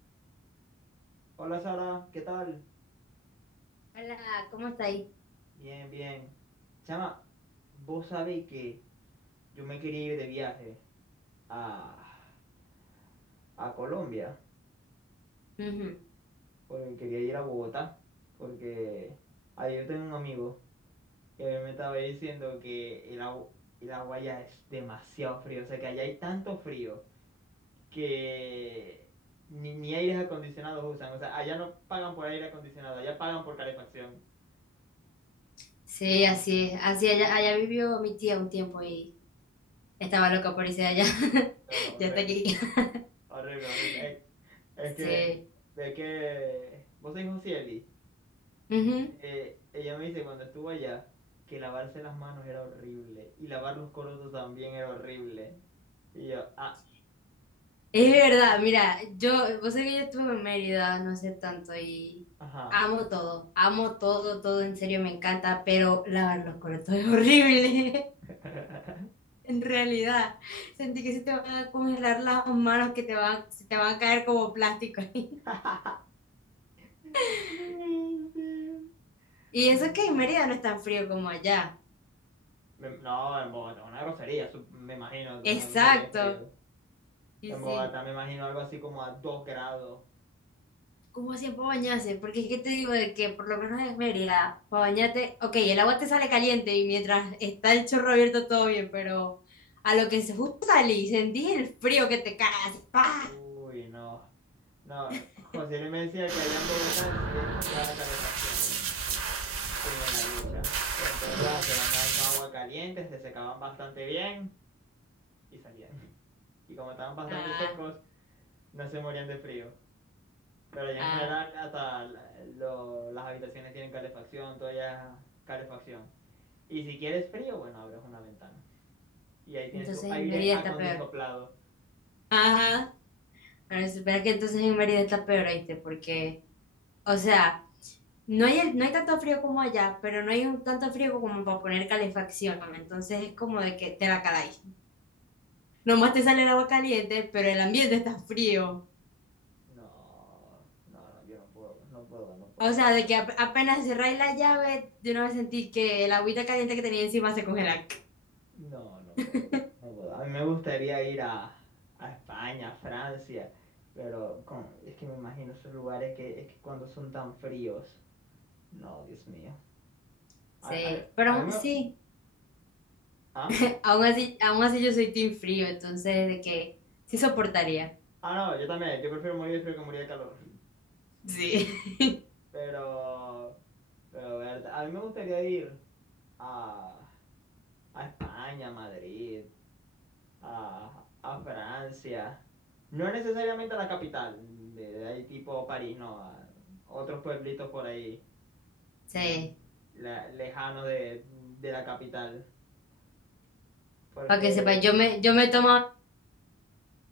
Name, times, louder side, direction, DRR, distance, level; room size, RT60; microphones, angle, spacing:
voice 1, 1.4-2.6 5.5-6.3 6.8-7.1 7.7-8.8 9.5-10.8 11.5-12.3 13.6-14.4 16.7-17.9 18.4-19.1 19.6-20.6 21.4-23.4 23.8-27.0 27.9-29.0 29.5-34.2 41.7-42.4 43.3-44.1 44.4-45.3 45.8-47.8 49.2-51.0 51.5-55.6 56.1-56.7 58.0-58.1 62.4-62.8 68.4-69.1 75.4-76.0 76.8-78.9 79.3-80.3 82.8-86.5 87.5-90.0 103.3-104.3 104.8-108.7 109.8-114.5 115.6-116.1 116.7-117.9 118.7-119.7 120.7-125.2 125.5-126.1 126.7-128.6 129.5-131.5 146.0-146.2 149.7-153.1 158.5-159.5 159.8-161.6 162.0-163.5 164.0-168.0 168.7-169.6 170.6-171.6 173.3-173.5 178.2-180.6 182.5-183.5 184.1-185.8 186.4-187.1 187.9-189.5 190.4-192.4 192.9-198.2 199.9-202.4 204.2-204.9, right 2 dB, 15° right, -2 dB, 0.8 m, -38 dB
voice 2, 3.9-5.0 15.6-16.0 36.0-39.1 40.0-42.9 43.6-44.1 45.0-45.4 48.7-49.1 57.9-62.2 62.7-68.0 69.4-73.4 73.7-75.2 77.1-77.7 79.5-81.7 85.4-86.3 87.4-87.8 91.1-99.3 99.8-103.3 105.1-105.2 117.3-117.7 121.0-121.3 129.7-131.0 132.3-132.9 133.7-136.3 137.1-137.5 138.3-144.5 145.9-148.8 152.6-157.8 159.2-159.6 170.7-171.9 173.5-176.7 177.1-177.9 181.2-182.1 199.1-199.5 204.3-205.8, left 4 dB, 45° left, 3 dB, 0.5 m, -26 dB
sound 1, 106.3-112.4, right 5 dB, 85° right, 0.4 m, -31 dB
2.7 x 2.0 x 2.3 m, 0.33 s
head